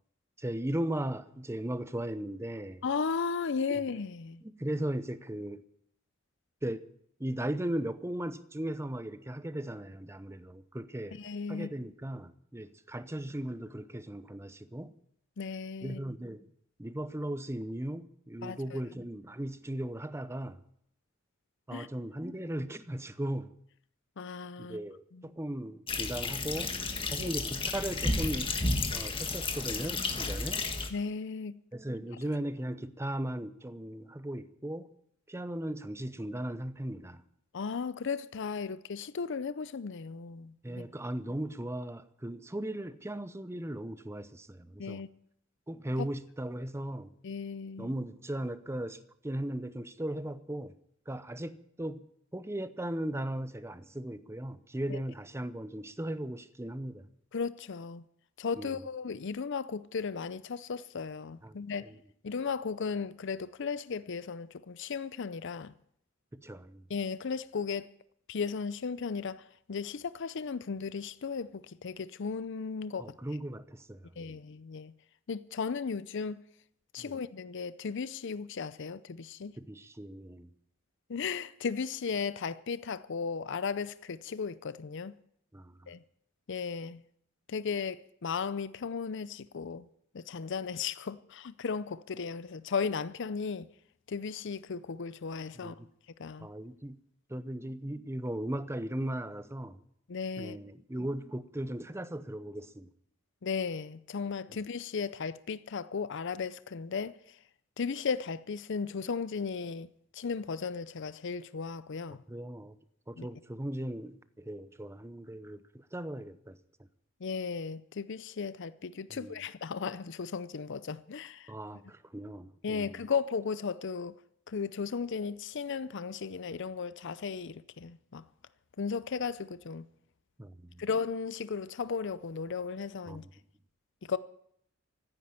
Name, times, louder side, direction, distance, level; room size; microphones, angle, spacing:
voice 1, 0.4-2.8 3.7-3.8 4.4-5.6 6.6-6.9 7.2-11.2 11.5-14.9 15.8-16.4 16.8-20.6 21.7-23.6 24.6-26.7 27.1-28.5 28.9-30.6 31.7-34.9 35.3-37.2 40.6-45.0 45.7-47.1 47.8-50.7 51.1-52.0 52.3-57.1 58.6-58.8 61.4-62.0 66.3-66.8 73.0-74.4 77.0-77.2 79.6-80.5 85.5-85.9 95.6-95.9 96.4-97.0 97.3-99.8 100.4-102.9 112.3-112.8 113.1-116.6 119.1-119.4 121.5-122.9 130.4-130.8 133.1-133.2, right 1 dB, 15° right, 0.7 m, -37 dB
voice 2, 2.8-4.4 11.2-11.7 15.4-16.0 18.4-18.6 21.7-21.9 24.2-24.8 25.1-25.3 27.2-27.3 30.9-31.6 37.5-40.5 44.8-45.1 47.2-47.9 54.9-55.0 57.3-58.0 58.4-61.9 62.2-65.7 66.9-67.9 68.3-73.1 74.2-74.9 75.3-76.4 76.9-79.6 81.1-85.2 85.9-86.0 86.5-87.0 87.5-89.9 90.1-93.7 94.1-95.8 96.2-96.5 100.1-100.6 103.4-107.4 107.8-112.2 113.2-113.3 117.2-121.5 122.6-124.1 124.5-128.2 128.8-129.9 130.8-133.2 134.1-134.2, left 5 dB, 60° left, 0.5 m, -35 dB
sound 1, 25.9-30.9, left 3 dB, 25° left, 1.5 m, -32 dB
14.5 x 9.7 x 8.6 m
head